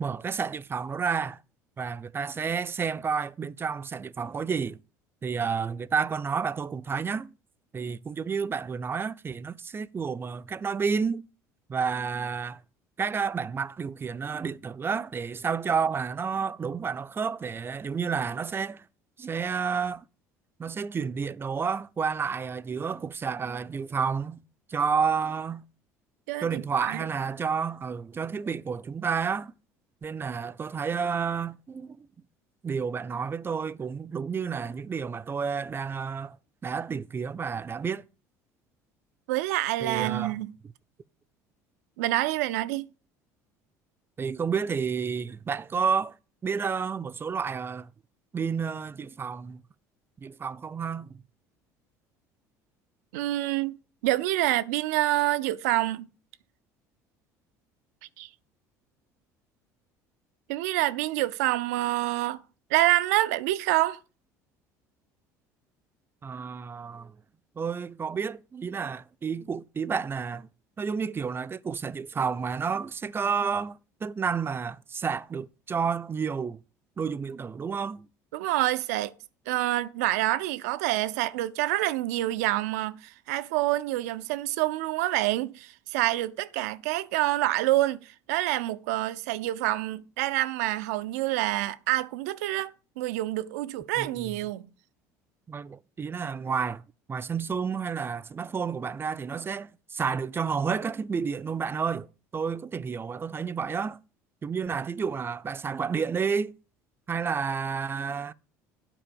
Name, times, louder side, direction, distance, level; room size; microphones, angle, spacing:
voice 1, 0.0-1.4 1.8-4.8 5.2-7.3 7.7-11.3 11.7-12.6 13.0-18.8 19.2-20.0 20.6-24.4 24.7-25.6 26.4-29.5 30.0-32.1 32.6-36.4 36.6-38.0 39.8-40.4 44.2-46.1 46.4-47.9 48.3-49.6 50.2-51.2 66.2-67.1 67.6-70.5 70.8-76.6 77.0-78.0 94.0-94.4 95.5-96.8 97.1-102.1 102.3-104.0 104.4-106.5 107.1-108.3, right 6 dB, 25° right, 0.5 m, -30 dB
voice 2, 26.3-27.0 39.3-40.5 42.0-42.9 53.1-53.8 54.0-56.1 58.2-58.3 60.5-62.4 62.7-64.0 78.3-79.1 79.5-94.7, right 16 dB, 80° right, 0.5 m, -27 dB
9.0 x 4.3 x 6.9 m
hypercardioid pair, 75°, 8 cm